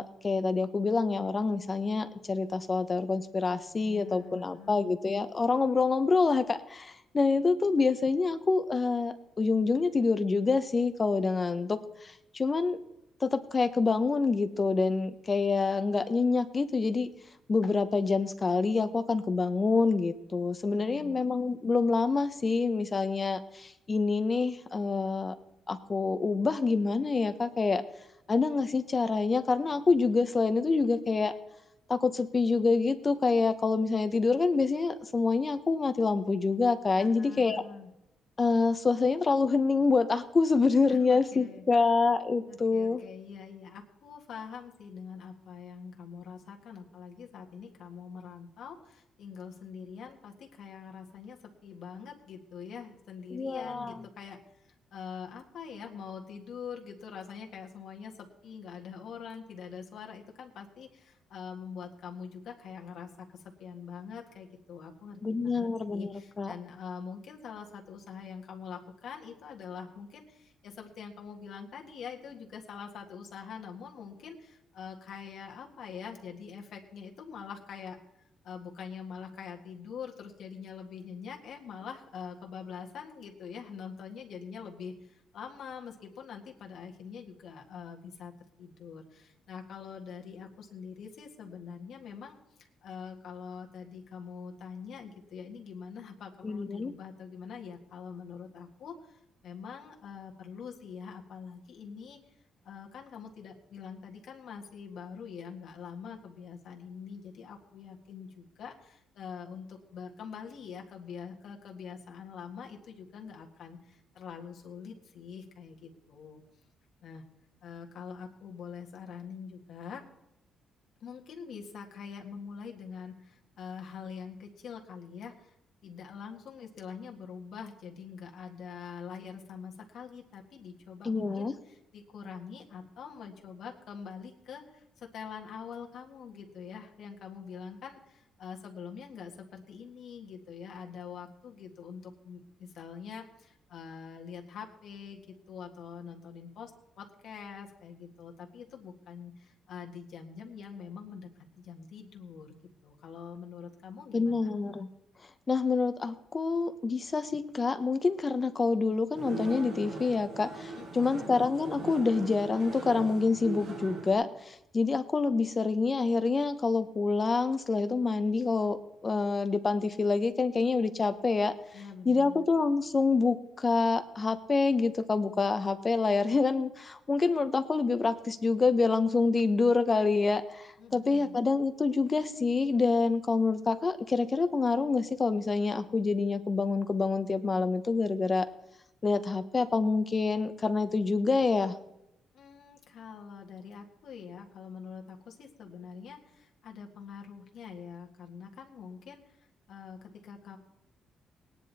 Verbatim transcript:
Kayak tadi aku bilang ya, orang misalnya cerita soal teori konspirasi ataupun apa gitu ya, orang ngobrol-ngobrol lah, Kak. Nah itu tuh biasanya aku, eee, ujung-ujungnya tidur juga sih kalau udah ngantuk, cuman tetep kayak kebangun gitu dan kayak nggak nyenyak gitu. Jadi beberapa jam sekali aku akan kebangun gitu. Sebenarnya memang belum lama sih misalnya ini nih, eee, aku ubah gimana ya, Kak? Kayak ada nggak sih caranya? Karena aku juga selain itu juga kayak takut sepi juga gitu, kayak kalau misalnya tidur kan biasanya semuanya aku mati lampu juga kan, jadi kayak, Mhm. eee, suasananya terlalu hening buat aku sebenarnya sih, Oke. Kak, Oke itu. oke, iya iya, aku paham sih dengan apa yang kamu rasakan, apalagi saat ini kamu merantau, tinggal sendirian, pasti kayak ngerasanya sepi banget gitu ya, sendirian Iya. gitu, kayak, eee, apa ya, mau tidur gitu rasanya kayak semuanya sepi, nggak ada orang, tidak ada suara, itu kan pasti, eee, membuat kamu juga kayak ngerasa kesepian banget, kayak gitu. Aku ngerti banget Bener sih. bener, Kak. Dan, eee, mungkin salah satu usaha yang kamu lakukan itu adalah mungkin ya seperti yang kamu bilang tadi ya, itu juga salah satu usaha, namun mungkin, eee, kayak apa ya, jadi efeknya itu malah kayak, eee, bukannya malah kayak tidur terus jadinya lebih nyenyak, eh malah, eee, kebablasan gitu ya, nontonnya jadinya lebih lama, meskipun nanti pada akhirnya juga, eee, bisa tertidur. Nah, kalau dari aku sendiri sih sebenarnya memang, eee, kalau tadi kamu tanya gitu ya, ini gimana, apakah perlu Iya. dirubah atau gimana, ya kalau menurut aku memang, eee, perlu sih ya, apalagi ini, eee, kan kamu tidak bilang tadi kan masih baru ya, nggak lama kebiasaan ini. Jadi aku yakin juga, eee, untuk be kembali ya kebia ke kebiasaan lama itu juga nggak akan terlalu sulit sih, kayak gitu. Nah, eee, kalau aku boleh saranin juga, mungkin bisa kayak memulai dengan, eee, hal yang kecil kali ya, tidak langsung istilahnya berubah jadi nggak ada layar sama sekali, tapi dicoba mungkin Iya. dikurangi atau mencoba kembali ke setelan awal kamu gitu ya, yang kamu bilang kan, eee, sebelumnya nggak seperti ini gitu ya, ada waktu gitu untuk m misalnya, eee, lihat H P gitu atau nontonin pos podcast kayak gitu, tapi itu bukan, eee, di jam-jam yang memang mendekati jam tidur gitu. Kalau menurut kamu gimana? Bener. Nah, menurut aku bisa sih, Kak. Mungkin karena kalau dulu kan nontonnya di T V ya, Kak. Cuman sekarang kan aku udah jarang tuh karena mungkin sibuk juga. Jadi aku lebih seringnya akhirnya kalau pulang setelah itu mandi kalau, eee, depan T V lagi kan kayaknya udah capek ya. Iya Jadi aku benar. tuh langsung buka H P gitu, Kak, buka H P layarnya kan mungkin menurut aku lebih praktis juga biar langsung tidur kali ya. Tapi ya Mhm. kadang itu juga sih dan kalau menurut Kakak kira-kira pengaruh nggak sih kalau misalnya aku jadinya kebangun-kebangun tiap malam itu gara-gara lihat H P apa mungkin karena itu juga ya? Mmm, kalau dari aku ya, kalau menurut aku sih sebenarnya ada pengaruhnya ya, karena kan mungkin, eee, ketika kam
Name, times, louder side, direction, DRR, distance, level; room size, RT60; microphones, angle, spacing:
voice 1, 0.0-12.8 13.2-17.1 17.5-25.3 25.7-27.8 28.3-31.3 31.9-37.6 38.4-43.0 53.3-54.0 65.2-66.5 96.4-96.9 131.0-131.5 154.1-154.9 155.5-168.8 169.0-171.5 172.1-188.5 189.0-191.8, left 4 dB, 30° left, 10 dB, 0.9 m, -27 dB
voice 2, 3.8-4.9 20.7-21.2 37.0-37.9 40.9-41.6 42.5-78.0 78.4-88.3 88.6-116.4 117.0-117.2 117.6-120.0 121.0-125.5 125.8-152.5 152.8-154.5 160.7-161.4 171.7-172.4 180.8-181.3 192.3-200.6, left 6 dB, 70° left, 0 dB, 1.8 m, -45 dB
sound 1, 159.2-164.1, right 3 dB, 70° right, 2.5 m, -40 dB
18.5 x 10.0 x 4.2 m, 0.86 s
cardioid pair, 90°, 0 cm